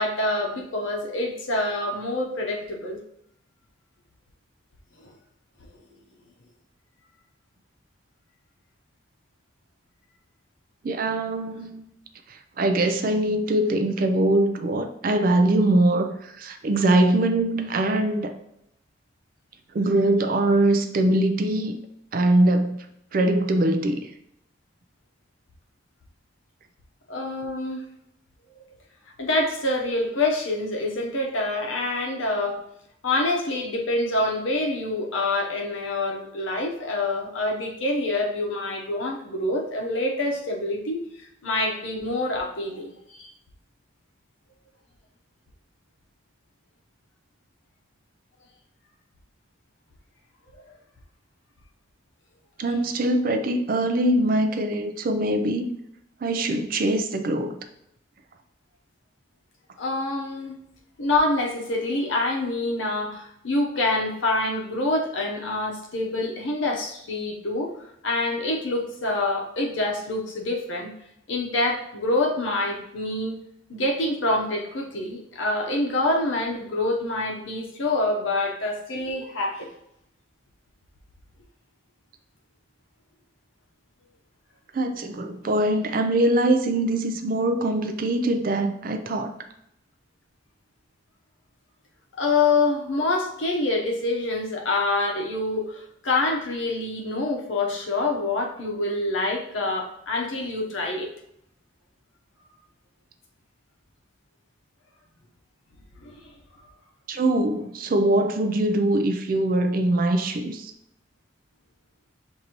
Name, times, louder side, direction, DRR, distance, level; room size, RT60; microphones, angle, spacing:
voice 1, 0.0-3.0 5.0-5.1 27.1-27.8 28.5-28.7 29.2-32.6 33.0-43.3 50.5-50.7 59.8-60.6 61.0-67.7 68.0-70.9 71.3-73.4 73.7-79.7 92.2-101.1 106.0-106.3, left 2 dB, 75° left, 0 dB, 0.8 m, -26 dB
voice 2, 10.8-11.8 12.3-18.4 19.7-21.8 22.1-22.8 23.1-24.1 52.6-55.8 56.2-57.6 84.7-89.3 107.1-110.7, right 1 dB, 45° right, 7 dB, 0.4 m, -22 dB
6.5 x 2.7 x 2.9 m, 0.77 s
head